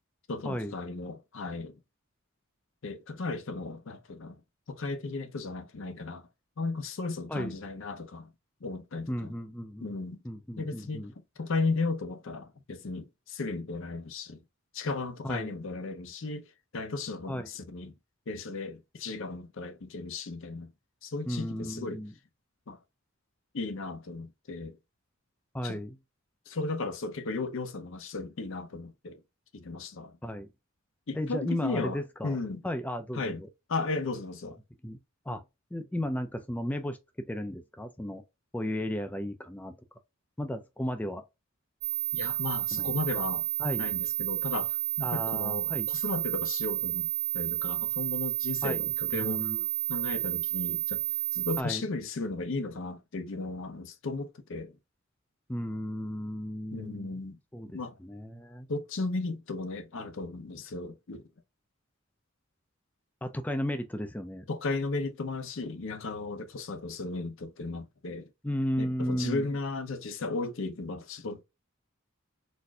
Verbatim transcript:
人とのはい。関わりも、はい。で、関わる人も、なんていうか、都会的な人じゃなくないから、あまりこうストレスをはい。感じないなとか思ったりうん、とか。うん、うん、うん。うん、うん、で、別にうん、うん。都会に出ようと思ったら別にすぐに出られるし、近場の都はい。会にも出られるし、大都市の方にもはい。すぐに電車でいちじかんも乗ったら行けるし、みたいな。そういううー地域ってすごい、ん。まあ、いいなと思って、ちょ、はい。それだからそう結構よ、要素の話すごいいいなと思って聞いてました。はい。え、じゃあ一般的今あれでには、すか？うん。はい。あ、どうはい。ぞどうぞ。あ、え、どうぞどうぞ。的に。あ、今なんかその目星つけてるんですか？その、こういうエリアがいいかなとか。まだそこまではいや、まあ、そこまないですか？でははい。ないんですけど、ただ、やっぱりこああ、はの、い。子育てとかしようと思ったりとか、まあ今後の人はい。生の拠うー点をん。考えたときに、じゃあ、ずっと都はい。う市部に住むのがいいのかなっていう疑問はずっと思ってて、ーうん。ん、そうですまあ、ね。どっちのメリットもね、あると思うんですよ。あ、都会のメリットですよね。都会のメリットもあるし、田舎ので子育てをするメリットっていうのもあって、うーで、あと自分ん。が、じゃあ実際置いていく場所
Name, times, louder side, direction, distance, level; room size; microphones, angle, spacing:
voice 1, 0.3-1.7 2.8-4.4 4.7-6.3 6.6-8.3 8.6-9.3 9.8-10.2 10.6-14.4 14.7-16.5 16.7-17.9 18.3-20.7 21.0-22.0 22.7-22.8 23.5-24.8 25.6-25.8 26.5-29.2 29.5-30.1 31.1-32.6 33.1-33.4 33.7-34.6 42.1-43.5 43.8-47.1 47.3-49.5 49.9-51.0 51.3-54.7 56.7-57.4 57.7-57.9 58.7-61.2 64.5-68.3 68.8-71.4, left 3 dB, 65° left, 0.7 m, -35 dB
voice 2, 9.1-9.9 10.2-11.1 15.2-15.5 17.3-17.5 21.3-22.1 25.5-26.0 30.2-30.5 31.1-32.4 32.6-33.5 34.8-35.0 35.3-35.4 35.7-37.0 37.3-38.2 38.5-39.7 40.4-41.2 42.7-43.3 43.6-43.9 45.0-45.9 48.6-49.7 51.6-51.8 55.5-57.2 57.5-58.7 63.2-64.5 68.4-69.5, equal, 5° left, 0.4 m, -34 dB
sound 1, 41.8-51.6, right 13 dB, 50° right, 0.5 m, -31 dB
4.1 x 2.6 x 2.2 m
head